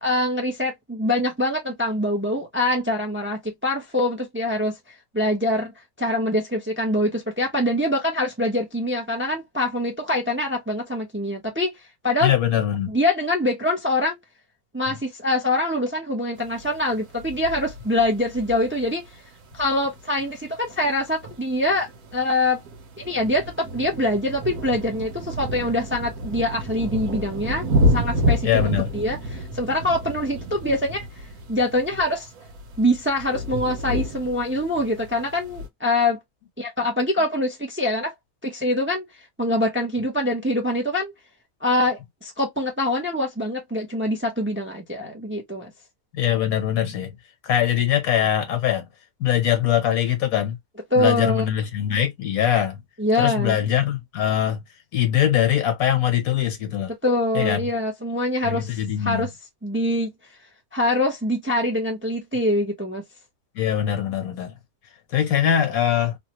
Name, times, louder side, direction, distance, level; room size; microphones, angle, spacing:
voice 1, 0.0-5.7 6.0-11.7 12.0-12.3 12.9-14.2 14.7-19.0 19.5-22.6 23.0-27.7 27.9-31.1 31.5-32.3 32.8-36.2 36.6-38.1 38.4-39.0 39.4-41.1 41.6-45.7 50.9-51.4 53.0-53.6 57.0-59.3 59.6-60.1 60.7-63.0, left 1 dB, 10° right, 0.6 m, -24 dB
voice 2, 12.2-12.9 28.4-28.9 46.1-47.1 47.4-48.8 49.2-50.6 51.0-52.8 53.2-54.6 54.9-56.9 57.3-57.6 58.4-59.3 63.5-64.5 65.1-66.2, left 10 dB, 75° left, 1.4 m, -22 dB
sound 1, 16.4-35.7, equal, 85° right, 1.3 m, -29 dB
3.2 x 2.1 x 2.9 m
omnidirectional pair, 1.5 m